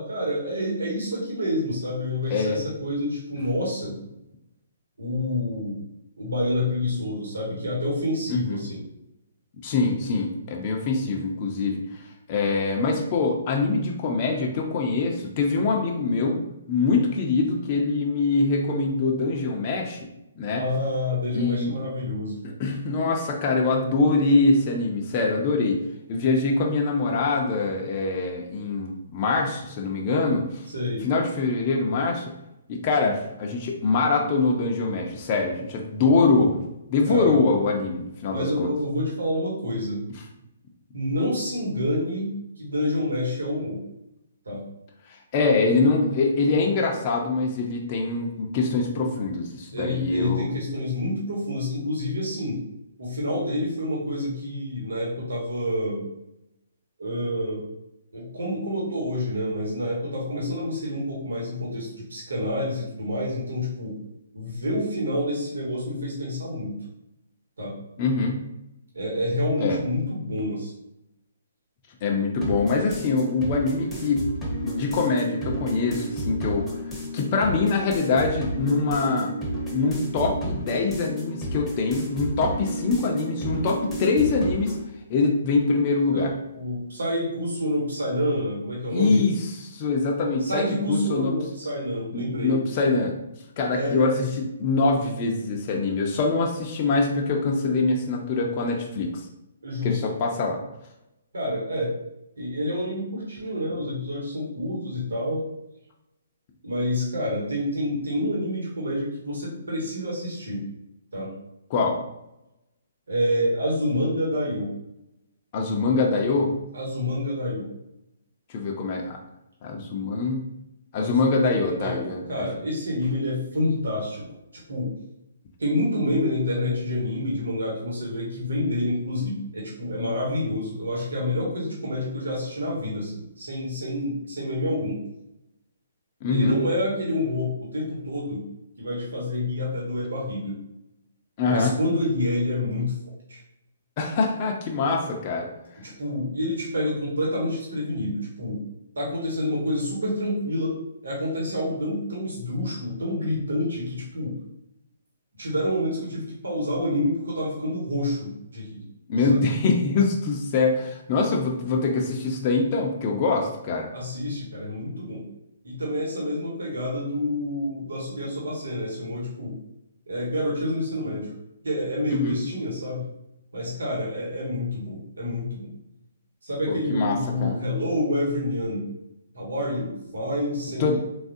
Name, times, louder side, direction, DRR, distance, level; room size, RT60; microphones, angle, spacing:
voice 1, 0.0-3.9 5.0-5.8 6.2-8.8 20.5-22.4 30.7-31.0 37.0-37.4 38.3-40.0 40.9-43.8 44.4-44.6 49.7-52.6 53.0-56.0 57.0-57.6 58.1-63.9 64.3-66.7 67.6-67.7 68.9-70.7 86.1-89.2 90.4-92.6 93.7-94.2 99.6-100.0 101.3-101.9 102.4-105.4 106.6-110.6 111.1-111.3 113.1-114.7 116.7-117.7 121.0-124.2 124.7-124.9 125.6-135.0 136.3-138.4 138.8-140.5 141.5-143.4 146.0-148.6 149.0-150.7 151.0-154.3 155.4-158.8 159.3-159.4 163.9-165.2 165.6-169.5 170.1-171.3 171.6-173.0 173.5-175.6 176.4-178.9 179.3-181.0, left 1 dB, 85° right, -4 dB, 1.1 m, -28 dB
voice 2, 2.3-2.6 8.3-8.6 9.6-12.0 12.3-16.4 16.7-20.0 20.4-20.6 21.3-21.7 22.6-25.8 26.1-30.6 31.0-32.3 32.7-36.6 36.9-38.7 45.1-50.5 68.0-68.5 69.6-69.8 72.0-74.3 74.6-76.7 77.1-79.3 79.7-84.8 85.1-86.3 88.9-91.3 92.1-93.1 93.6-99.1 99.8-100.6 111.7-112.0 115.5-116.6 118.5-119.2 119.6-120.4 120.9-122.4 136.2-136.6 141.4-141.8 144.0-145.5 159.1-163.9 172.1-172.4 176.7-177.6 180.8-181.0, left 3 dB, 35° left, 0 dB, 0.5 m, -24 dB
sound 1, 72.3-84.8, right 1 dB, 10° left, 0.8 m, -32 dB
3.3 x 2.3 x 2.6 m, 0.86 s
hypercardioid pair, 140°, 0 cm